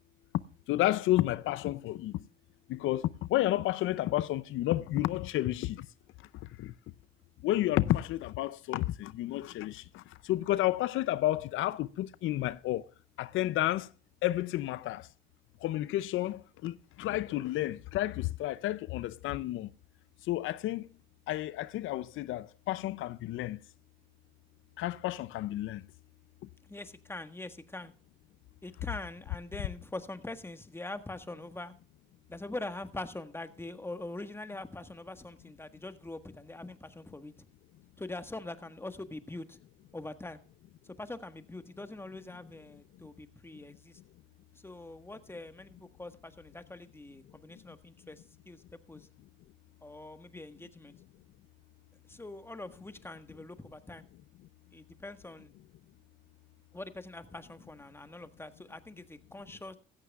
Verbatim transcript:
So that shows my passion for it. Because when you're not passionate about something, you not you not cherish it. When you are not passionate about something, you not cherish it. So because I was passionate about it, I have to put in my all. Attendance, everything matters. Communication, l- try to learn, try to strive, try to understand more. So I think I I think I would say that passion can be learnt. Cash passion can be learnt. Yes, it can. Yes, it can. It can. And then for some persons, they have passion over. There's people that have passion that they o- originally have passion over something that they just grew up with and they're having passion for it. So there are some that can also be built over time. So passion can be built. It doesn't always have uh, to be pre-exist. So what uh, many people call passion is actually the combination of interest, skills, purpose, or maybe engagement. So all of which can develop over time. It depends on what the person have passion for now and all of that. So I think it's a conscious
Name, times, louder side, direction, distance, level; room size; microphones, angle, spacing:
voice 1, 0.7-2.2 2.7-5.9 6.6-6.7 7.4-12.9 13.2-13.9 14.2-15.1 15.6-19.7 20.2-20.9 21.3-23.6 24.8-25.8, left 15 dB, 85° left, 0.5 m, -31 dB
voice 2, 26.6-27.9 28.6-31.7 32.3-37.3 38.0-39.6 39.9-40.4 40.8-44.0 44.5-49.1 49.8-51.0 52.1-54.1 54.7-55.5 56.7-59.8, left 2 dB, 10° left, 1.5 m, -43 dB
16.5 x 14.0 x 2.4 m
cardioid pair, 90°, 20 cm